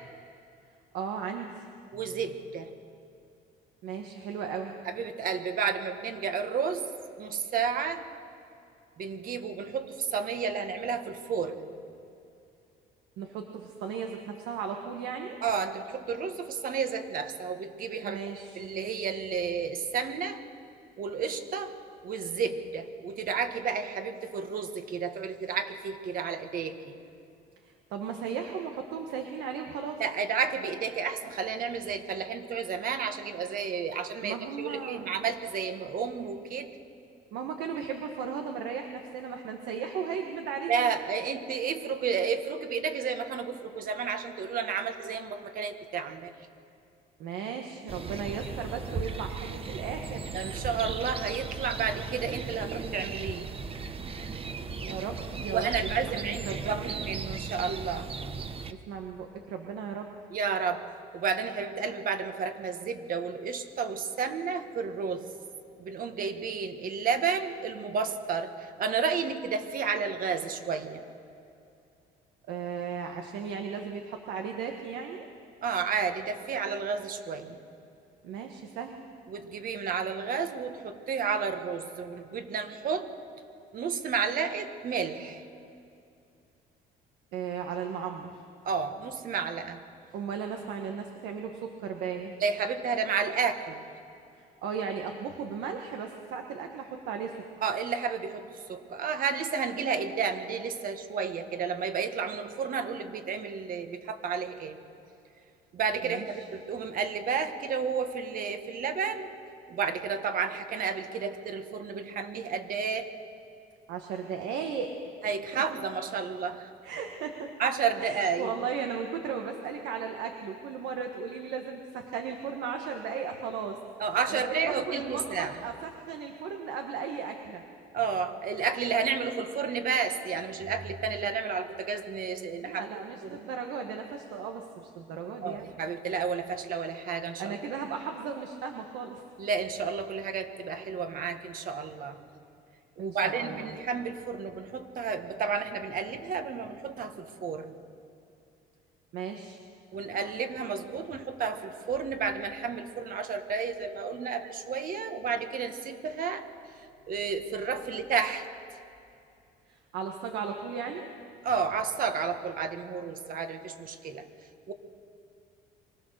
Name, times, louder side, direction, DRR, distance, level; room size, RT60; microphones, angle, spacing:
voice 1, 0.9-1.7 3.8-4.7 13.2-15.4 18.0-18.6 27.6-30.0 34.2-35.2 37.3-40.9 47.2-50.3 54.8-56.9 58.7-60.1 72.5-75.3 78.2-79.0 87.3-88.4 90.1-92.4 94.4-97.4 106.0-106.3 113.9-114.9 115.5-115.6 116.8-117.5 118.0-123.8 124.3-127.6 132.6-135.7 137.4-139.2 143.0-143.7 149.1-149.6 159.7-161.1, right 6 dB, 85° right, 4 dB, 1.5 m, -36 dB
voice 2, 1.9-2.7 4.9-6.9 7.2-8.0 9.0-11.7 15.4-20.4 21.0-21.7 22.0-27.0 30.0-36.7 40.7-46.3 50.3-53.5 55.5-58.1 60.3-60.9 61.1-65.3 65.8-71.0 75.6-77.6 79.3-83.1 83.7-85.4 88.7-89.8 92.4-93.8 97.6-104.8 105.7-109.3 109.7-113.1 115.2-116.7 117.6-118.5 124.0-125.6 127.9-133.3 135.4-137.6 139.4-142.2 143.0-147.8 149.9-156.5 156.8-158.5 161.4-164.3 164.7-164.8, right 6 dB, 55° right, 8 dB, 1.6 m, -31 dB
sound 1, 47.9-58.7, right 5 dB, 35° right, 1.0 m, -37 dB
24.0 x 17.0 x 6.8 m, 2.5 s
cardioid pair, 110°, 17 cm